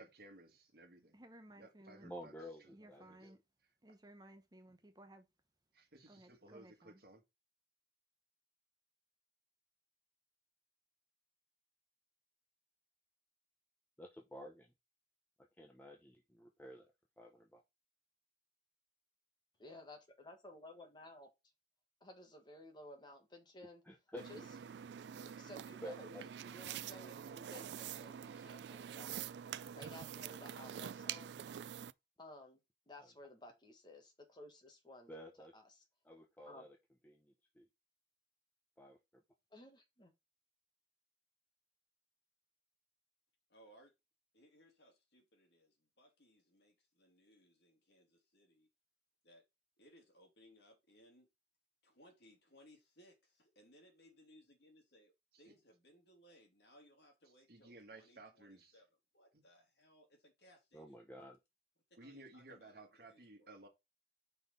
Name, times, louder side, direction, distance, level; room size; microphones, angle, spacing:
voice 1, 0.0-1.2 1.6-2.3 2.6-3.3 5.7-7.2 55.3-55.5 57.5-58.8 59.3-59.4 62.0-63.7, right 2 dB, 60° right, 1.7 m, -58 dB
voice 2, 1.1-2.1 2.7-3.4 3.8-5.3 6.1-7.0, right 1 dB, 20° right, 0.8 m, -59 dB
voice 3, 2.0-3.3 14.0-14.7 15.6-16.9 17.2-17.6 23.9-24.4 25.8-26.2 33.0-33.1 35.1-35.5 36.0-36.8 37.0-37.7 38.8-39.2 60.7-61.4, equal, 10° left, 0.8 m, -52 dB
voice 4, 19.6-21.3 22.0-23.8 24.2-24.4 25.4-29.2 29.7-31.4 32.2-32.6 32.9-35.1 35.4-35.7 36.4-36.7 39.5-40.1, left 1 dB, 25° left, 1.5 m, -55 dB
sound 1, 24.2-31.9, right 9 dB, 75° right, 0.3 m, -46 dB
voice 5, 43.5-43.9 44.3-48.7 49.2-49.4 49.8-51.3 51.8-58.9 59.1-61.1 62.0-63.2, equal, 70° left, 2.7 m, -65 dB
5.5 x 4.3 x 5.3 m
head